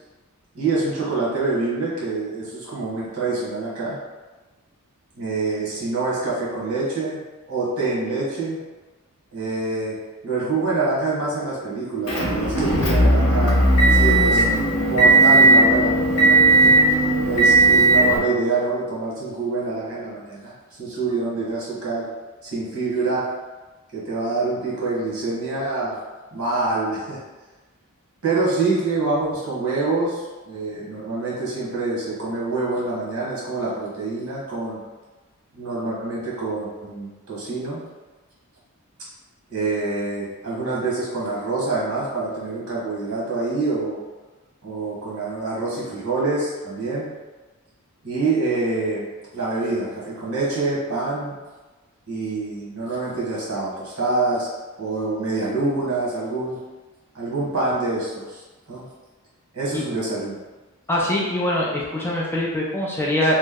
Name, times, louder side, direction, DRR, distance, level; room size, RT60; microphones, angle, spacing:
voice 1, 0.5-4.0 5.2-7.2 7.5-8.6 9.3-13.5 13.9-14.5 14.9-16.7 17.2-20.5 20.8-22.1 22.4-23.3 23.9-26.0 26.3-27.2 28.2-34.8 35.5-37.8 39.5-44.0 44.6-47.1 48.0-49.1 49.3-51.3 52.1-54.5 54.8-56.6 57.1-58.4 58.7-58.8 59.5-60.4, right 3 dB, 65° right, -6 dB, 1.2 m, -26 dB
Motor vehicle (road) / Engine, 12.1-18.2, right 2 dB, 80° left, 0.9 m, -16 dB
voice 2, 60.9-63.4, left 1 dB, 10° left, -4 dB, 0.4 m, -23 dB
3.1 x 2.0 x 3.4 m, 1.2 s
head